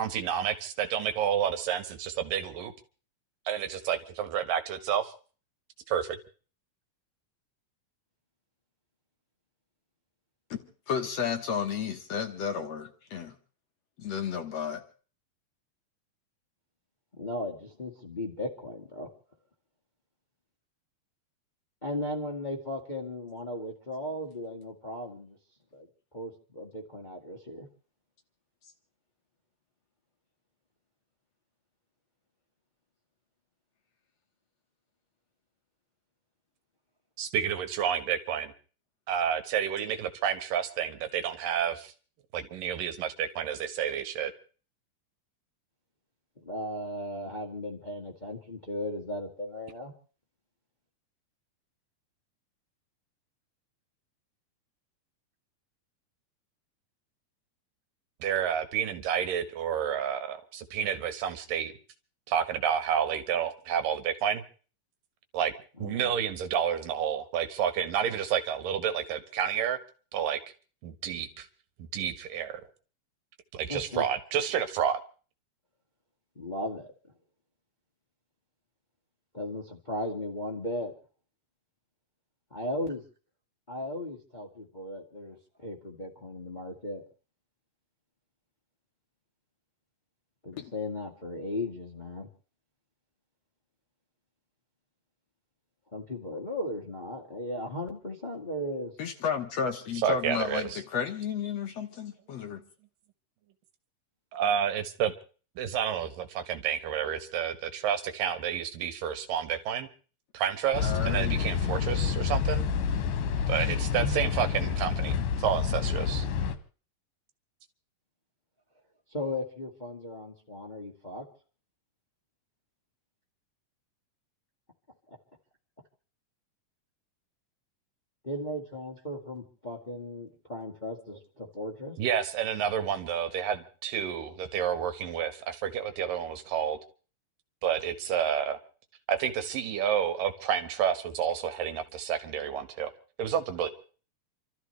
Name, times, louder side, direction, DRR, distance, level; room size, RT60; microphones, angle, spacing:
voice 1, 0.0-2.7 3.5-5.1 5.9-6.2 37.2-38.5 39.1-41.9 42.3-44.3 58.2-61.7 62.3-64.4 65.3-65.5 65.8-69.8 70.1-70.4 70.8-71.5 71.8-72.6 73.5-75.0 100.0-100.8 104.3-105.1 105.6-109.9 110.3-112.7 113.5-116.3 132.0-136.8 137.6-138.6 139.1-142.9 143.2-143.7, right 8 dB, 80° right, 10 dB, 3.0 m, -30 dB
voice 2, 10.9-13.4 14.0-14.8 90.5-90.7 99.0-102.6 110.8-111.5, left 7 dB, 60° left, 5 dB, 2.1 m, -32 dB
voice 3, 17.2-19.1 21.8-25.4 25.7-25.9 26.1-27.7 46.4-49.9 65.8-66.1 73.7-74.1 76.3-76.9 79.3-80.9 82.5-83.0 83.7-87.0 90.4-92.3 95.9-98.9 114.0-114.2 119.1-121.3 125.1-125.2 128.2-132.0, left 1 dB, 20° left, 1 dB, 1.2 m, -36 dB
sound 1, 110.7-116.6, left 6 dB, 80° left, 3.0 m, -28 dB
28.5 x 13.0 x 3.3 m, 0.40 s
omnidirectional pair, 3.9 m